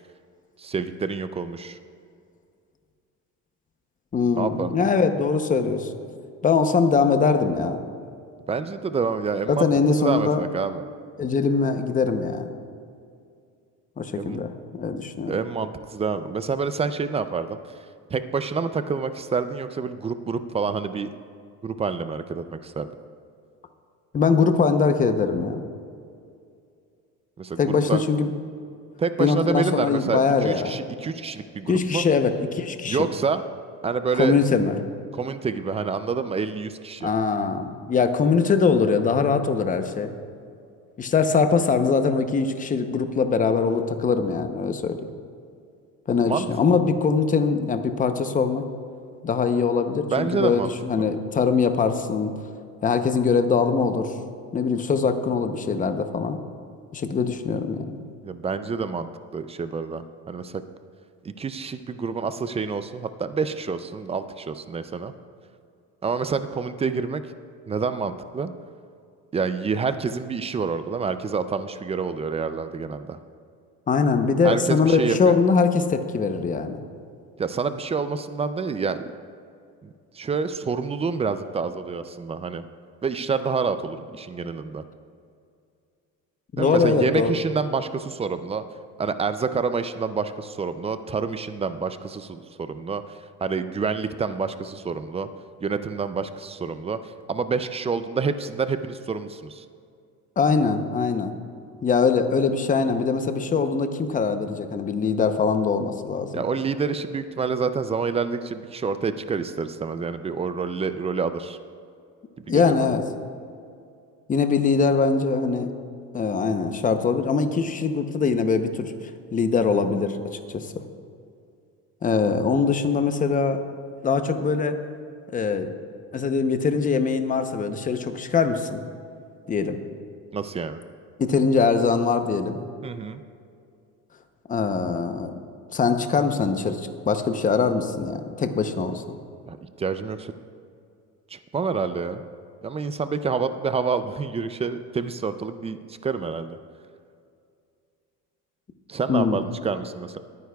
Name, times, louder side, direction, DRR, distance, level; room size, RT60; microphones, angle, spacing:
voice 1, 0.6-1.8 4.3-4.7 8.5-10.8 14.2-14.4 15.3-17.7 18.1-21.1 21.6-22.9 27.4-28.0 29.0-32.0 32.9-33.4 33.8-34.4 35.1-37.1 46.3-46.5 50.1-51.0 58.2-60.6 61.2-65.1 66.0-67.2 67.7-68.5 69.3-73.2 74.4-75.4 77.4-79.1 79.8-82.6 83.0-84.8 86.6-88.6 89.0-95.3 95.6-99.6 106.3-111.6 112.5-112.9 130.3-130.8 132.8-133.2 139.5-140.3 141.3-142.2 142.6-146.6 148.9-150.2, right 5 dB, 20° right, 11 dB, 0.4 m, -28 dB
voice 2, 4.1-5.9 6.4-7.8 9.5-10.4 11.2-12.6 14.0-15.4 24.1-25.6 27.6-28.3 29.2-30.8 31.7-33.1 34.2-34.8 37.0-40.1 41.0-45.0 46.1-48.6 49.2-52.3 52.8-54.1 54.5-56.4 56.9-58.0 73.9-76.8 86.5-87.3 100.4-101.3 101.8-106.4 112.5-113.0 114.3-115.7 116.1-118.9 119.3-120.2 120.5-120.8 122.0-123.6 124.0-124.8 125.3-125.7 126.1-128.8 129.5-129.8 131.2-132.6 134.5-135.3 135.7-139.2 149.1-149.4, left 5 dB, 25° left, 8 dB, 0.8 m, -22 dB
22.0 x 9.5 x 2.3 m, 2.4 s
cardioid pair, 115°, 32 cm